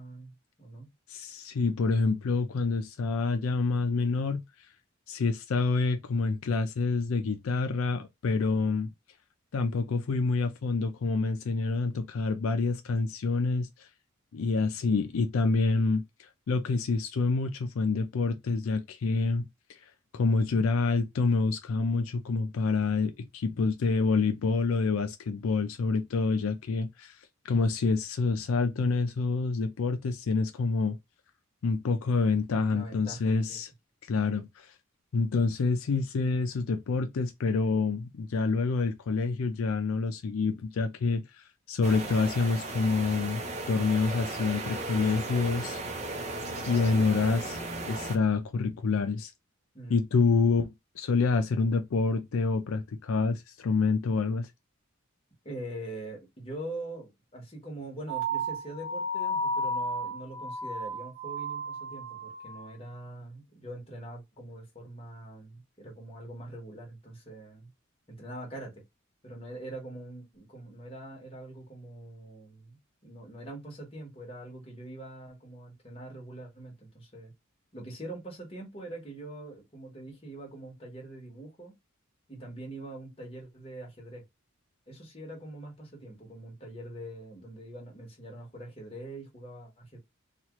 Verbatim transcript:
¿o no? Sí, por ejemplo, cuando estaba ya más menor, sí estaba eh, como en clases de guitarra, pero tampoco fui muy a fondo, como me enseñaron a tocar varias canciones y así. Y también lo que sí estuve mucho fue en deportes, ya que como yo era alto, me buscaba mucho como para equipos de voleibol o de básquetbol, sobre todo, ya que como si sos alto en esos deportes, tienes como un poco de ventaja. Una ventaja, sí. Entonces, claro, entonces hice esos deportes, pero ya luego del colegio ya no los seguí, ya que sobre todo hacíamos como torneos así entre colegios y en horas extracurriculares. ¿Y Mm. tú solías hacer un deporte o practicabas instrumento o algo así? Eh, yo, así como, bueno, yo sí hacía deporte antes, pero no, no lo consideraría un hobby ni un pasatiempo, porque no era, yo entrenaba como de forma, era como algo más regular, entonces entrenaba karate, pero no era, era como un, como, no era, era algo como, no, no era un pasatiempo, era algo que yo iba como a entrenar regularmente, entonces lo que sí era un pasatiempo era que yo, como te dije, iba como a un taller de dibujo y también iba a un taller de ajedrez. Eso sí era como más pasatiempo, como un taller de donde iban, a- me enseñaron a jugar ajedrez y jugaba ajedrez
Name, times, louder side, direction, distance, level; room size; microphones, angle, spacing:
voice 1, 0.0-0.9 32.7-33.6 49.7-50.0 55.4-67.7 68.1-68.8 69.2-77.3 77.7-81.7 82.3-84.2 84.9-90.0, right 1 dB, 30° left, 1.2 m, -43 dB
voice 2, 1.1-4.4 5.1-8.9 9.5-13.9 14.3-19.8 20.1-27.1 27.5-31.0 31.6-33.7 34.1-34.7 35.1-45.8 46.7-47.6 47.9-49.3 49.9-50.7 51.0-54.5, left 4 dB, 80° left, 0.4 m, -27 dB
sound 1, 41.8-48.2, right 2 dB, 35° right, 0.7 m, -36 dB
sound 2, 58.1-62.7, right 1 dB, 70° right, 0.9 m, -33 dB
2.9 x 2.4 x 3.0 m
head